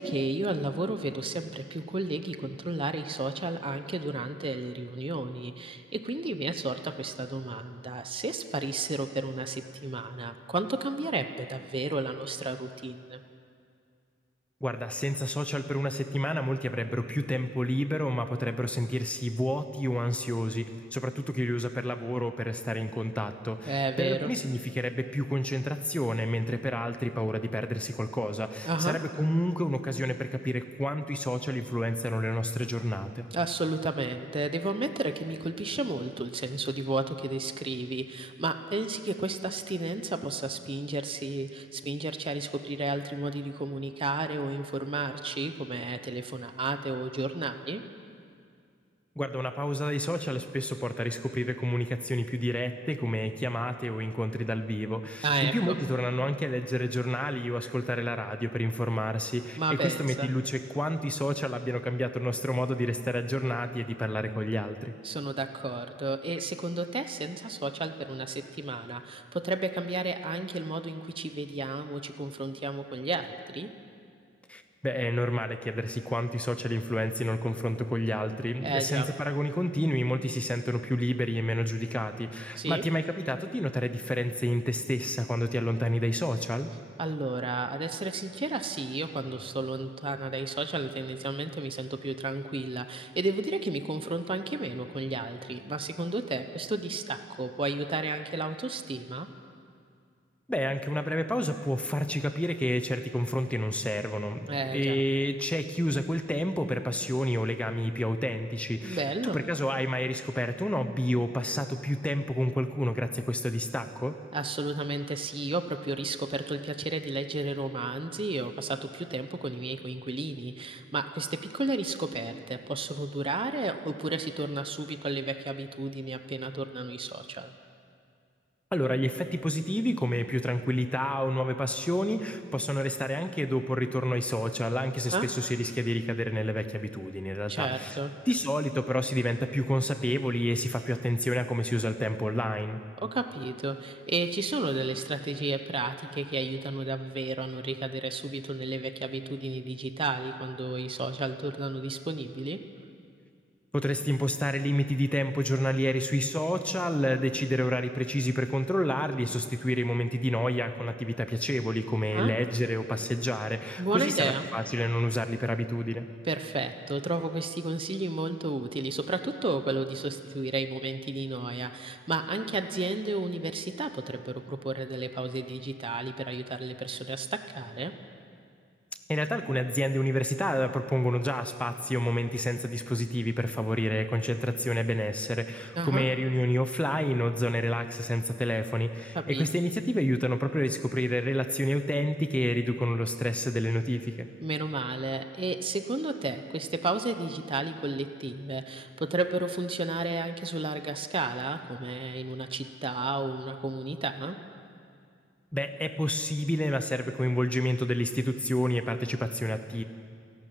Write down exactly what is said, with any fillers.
Che io al lavoro vedo sempre più colleghi controllare i social anche durante le riunioni e quindi mi è sorta questa domanda: se sparissero per una settimana, quanto cambierebbe davvero la nostra routine? Guarda, senza social per una settimana molti avrebbero più tempo libero, ma potrebbero sentirsi vuoti o ansiosi, soprattutto chi li usa per lavoro o per restare in contatto. È Per vero. alcuni significherebbe più concentrazione, mentre per altri paura di perdersi qualcosa. Ah. Sarebbe comunque un'occasione per capire quanto i social influenzano le nostre giornate. Assolutamente, devo ammettere che mi colpisce molto il senso di vuoto che descrivi, ma pensi che questa astinenza possa spingersi, spingerci a riscoprire altri modi di comunicare o informarci, come telefonate o giornali? Guarda, una pausa dai social spesso porta a riscoprire comunicazioni più dirette come chiamate o incontri dal vivo. Ah, In più ecco, molti tornano anche a leggere giornali o ascoltare la radio per informarsi ma e questo mette pensa. in luce quanto i social abbiano cambiato il nostro modo di restare aggiornati e di parlare con gli altri. Sono d'accordo. E secondo te, senza social per una settimana, potrebbe cambiare anche il modo in cui ci vediamo, ci confrontiamo con gli altri? Beh, è normale chiedersi quanto i social influenzino il confronto con gli altri. E Eh senza già, paragoni continui, molti si sentono più liberi e meno giudicati. Ma ti è mai sì? capitato di notare differenze in te stessa quando ti allontani dai social? Allora, ad essere sincera, sì, io quando sto lontana dai social tendenzialmente mi sento più tranquilla e devo dire che mi confronto anche meno con gli altri, ma secondo te questo distacco può aiutare anche l'autostima? Beh, anche una breve pausa può farci capire che certi confronti non servono Eh già, e c'è chi usa quel tempo per passioni o legami più autentici. Tu per bello. caso hai mai riscoperto un hobby o passato più tempo con qualcuno grazie a questo distacco? Assolutamente sì, io ho proprio riscoperto il piacere di leggere romanzi e ho passato più tempo con i miei coinquilini, ma queste piccole riscoperte possono durare oppure si torna subito alle vecchie abitudini appena tornano i social? Allora, gli effetti positivi, come più tranquillità o nuove passioni, possono restare anche dopo il ritorno ai social, anche se Ah, spesso si rischia di ricadere nelle vecchie abitudini, in realtà. certo. Di solito però si diventa più consapevoli e si fa più attenzione a come si usa il tempo online. Ho capito. E ci sono delle strategie pratiche che aiutano davvero a non ricadere subito nelle vecchie abitudini digitali quando i social tornano disponibili? Potresti impostare limiti di tempo giornalieri sui social, decidere orari precisi per controllarli e sostituire i momenti di noia con attività piacevoli come Ah, leggere o passeggiare, buona così sarà idea. più facile non usarli per abitudine. Perfetto, trovo questi consigli molto utili, soprattutto quello di sostituire i momenti di noia, ma anche aziende o università potrebbero proporre delle pause digitali per aiutare le persone a staccare? In realtà alcune aziende e università propongono già spazi o momenti senza dispositivi per favorire concentrazione e benessere, come Ah, riunioni offline o zone relax senza telefoni, e queste capito. iniziative aiutano proprio a riscoprire relazioni autentiche e riducono lo stress delle notifiche. Meno male. E secondo te queste pause digitali collettive potrebbero funzionare anche su larga scala, come in una città o una comunità? Beh, è possibile, ma serve coinvolgimento delle istituzioni e partecipazione attiva.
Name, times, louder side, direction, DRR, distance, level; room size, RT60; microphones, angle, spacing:
voice 1, 0.0-13.2 23.7-24.3 28.6-29.0 33.3-47.8 55.2-55.8 59.6-60.3 65.0-73.7 78.6-79.1 82.6-82.8 87.0-99.3 104.5-105.0 108.8-109.4 114.3-127.5 135.1-135.3 137.5-138.1 143.0-152.6 162.1-162.3 163.8-164.4 166.2-177.9 185.7-186.1 189.1-189.4 194.4-204.4, right 2 dB, 30° right, 9 dB, 1.0 m, -32 dB
voice 2, 14.6-33.3 49.2-64.9 74.5-86.7 100.5-114.2 128.7-138.0 138.3-142.8 153.7-166.1 179.1-194.3 205.5-209.8, equal, 10° left, 8 dB, 0.8 m, -29 dB
28.5 x 12.0 x 7.7 m, 2.3 s
head